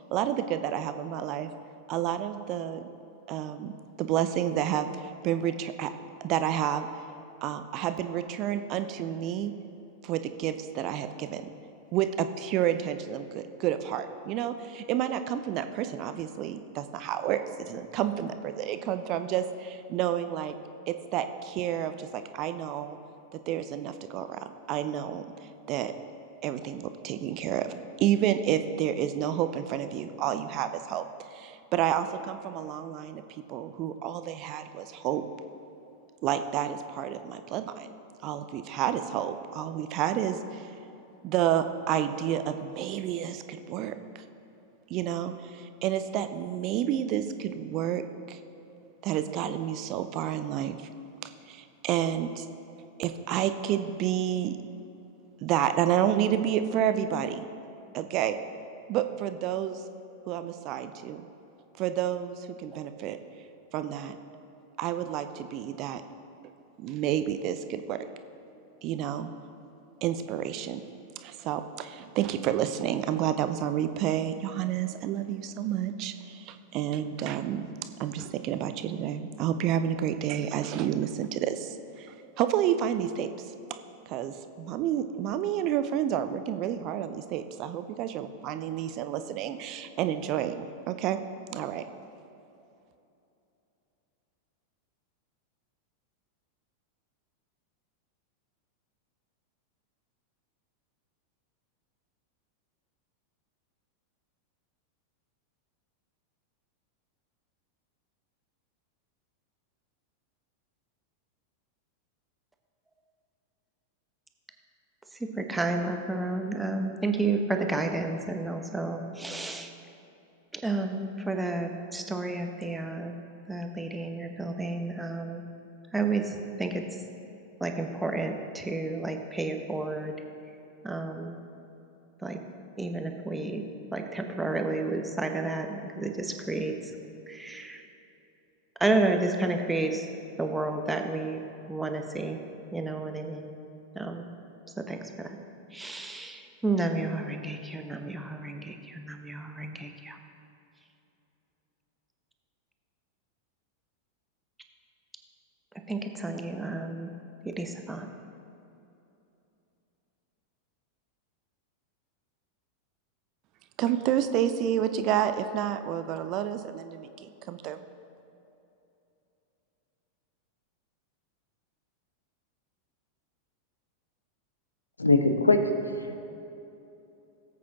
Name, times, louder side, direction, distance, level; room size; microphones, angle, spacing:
voice 1, 0.1-1.5 1.9-2.8 3.3-3.7 4.0-5.9 6.2-6.9 7.4-9.5 10.0-11.4 11.9-20.5 20.9-23.0 23.3-25.2 25.7-25.9 26.4-31.0 31.3-33.2 33.5-35.2 36.2-37.9 38.2-40.7 41.2-44.2 44.9-48.0 48.3-48.4 49.0-50.8 51.5-52.5 53.0-54.6 55.4-57.4 57.9-58.4 58.9-59.8 60.3-61.2 61.8-63.2 63.7-64.2 64.8-66.0 66.8-68.0 68.8-69.3 70.0-70.8 71.2-77.7 78.0-83.3 84.1-91.2 91.5-91.8 163.8-167.8, right 10 dB, 40° right, 0.5 m, -30 dB
voice 2, 115.2-119.7 120.6-123.1 123.5-125.4 125.9-126.8 127.6-130.1 130.8-131.4 132.2-132.4 132.8-133.6 133.9-136.9 137.3-137.8 138.8-140.1 140.4-141.4 141.7-142.4 142.7-143.5 144.0-144.3 144.8-145.4 145.7-150.2 155.9-157.1 157.4-158.1, right 2 dB, 10° right, 0.9 m, -31 dB
voice 3, 175.0-175.6 176.1-176.2, left 3 dB, 80° left, 0.6 m, -21 dB
18.0 x 8.2 x 2.9 m
figure-of-eight pair, 90°, 0 cm